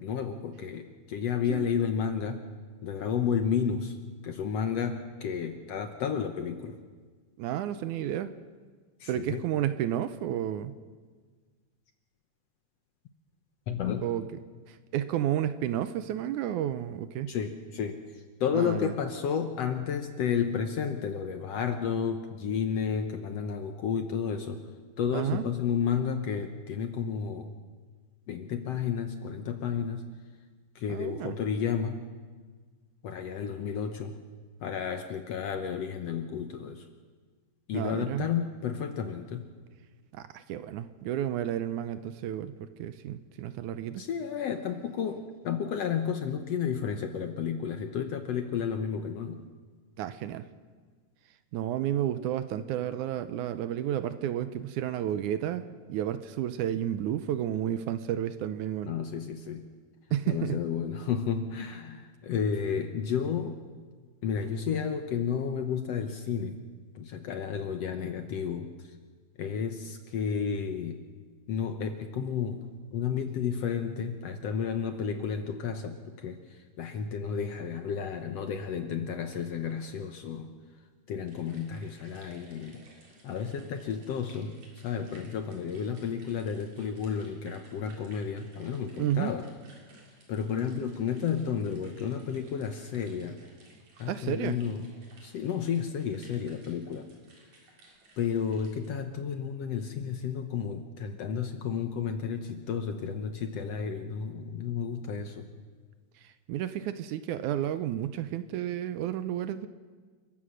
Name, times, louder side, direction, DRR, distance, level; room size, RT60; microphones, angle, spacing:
voice 1, 0.0-2.4 2.8-4.0 4.2-6.8 9.0-9.4 13.7-14.1 17.3-18.0 18.4-24.6 25.0-27.5 28.3-30.1 30.8-32.1 33.0-34.2 34.6-36.9 37.7-39.4 44.0-49.4 58.9-59.6 60.3-63.6 64.2-66.7 67.0-68.9 69.4-71.0 71.5-80.5 81.1-82.8 83.2-84.6 84.8-89.5 90.3-93.4 94.0-94.9 95.2-97.1 98.2-105.5, left 7 dB, 65° left, 7 dB, 1.7 m, -32 dB
voice 2, 7.4-8.3 9.1-10.8 14.0-14.3 14.7-17.3 18.5-18.9 25.1-25.4 30.9-31.4 37.7-38.3 40.1-42.5 42.8-44.0 50.0-50.4 51.5-58.9 60.1-60.6 89.0-89.3 94.1-94.6 106.5-109.7, right 11 dB, 75° right, 12 dB, 2.1 m, -31 dB
sound 1, 81.3-98.9, right 2 dB, 60° right, 5.1 m, -58 dB
30.0 x 14.5 x 6.4 m, 1.5 s
omnidirectional pair, 3.8 m